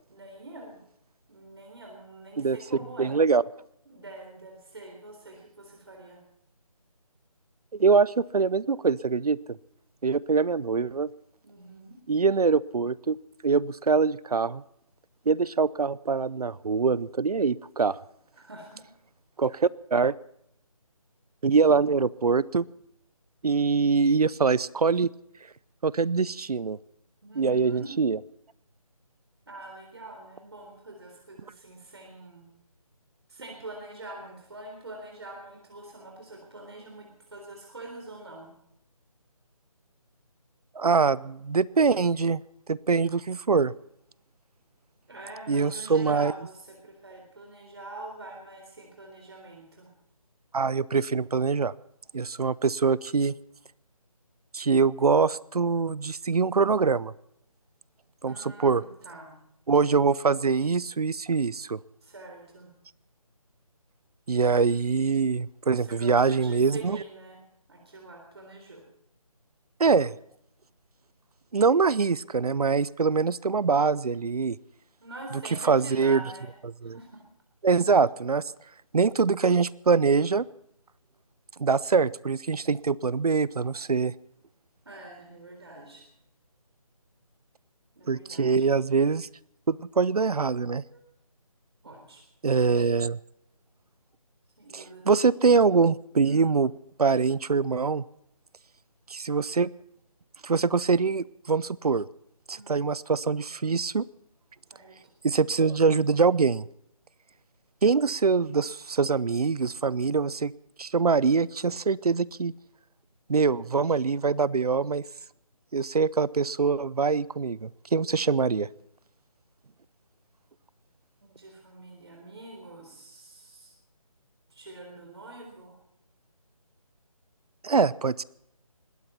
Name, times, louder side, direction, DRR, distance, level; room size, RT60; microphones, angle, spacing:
voice 1, 0.1-0.8 1.3-3.1 3.8-6.2 11.4-12.0 18.4-18.8 27.2-27.9 29.5-32.5 33.3-38.5 45.1-49.9 58.2-59.4 62.0-62.7 65.7-67.4 67.7-68.8 75.0-76.5 76.8-77.2 84.9-86.1 87.9-88.7 90.9-91.0 91.8-92.2 94.6-95.3 96.2-96.5 102.5-102.9 104.7-105.0 121.3-123.7 124.5-125.8, right 2 dB, 45° right, 1 dB, 3.8 m, -44 dB
voice 2, 3.0-3.4 7.7-9.6 10.0-11.1 12.1-13.2 13.4-14.6 15.3-18.0 19.4-20.1 21.4-22.6 23.4-25.1 25.8-26.8 27.4-28.2 40.8-42.4 42.7-43.7 45.5-46.3 50.5-51.7 52.1-53.3 54.5-57.1 58.2-58.8 59.7-61.8 64.3-67.0 69.8-70.1 71.5-74.6 75.7-76.2 76.6-76.9 77.6-78.4 78.9-80.4 81.6-84.1 88.1-89.3 89.7-90.8 92.4-93.2 94.7-96.7 97.0-98.0 99.1-99.7 100.4-102.1 102.5-104.0 105.2-106.7 107.8-110.5 110.8-112.5 113.3-115.0 115.7-118.7 127.6-128.2, right 5 dB, 85° right, 22 dB, 0.7 m, -24 dB
20.5 x 16.5 x 4.3 m, 0.74 s
figure-of-eight pair, 180°, 19 cm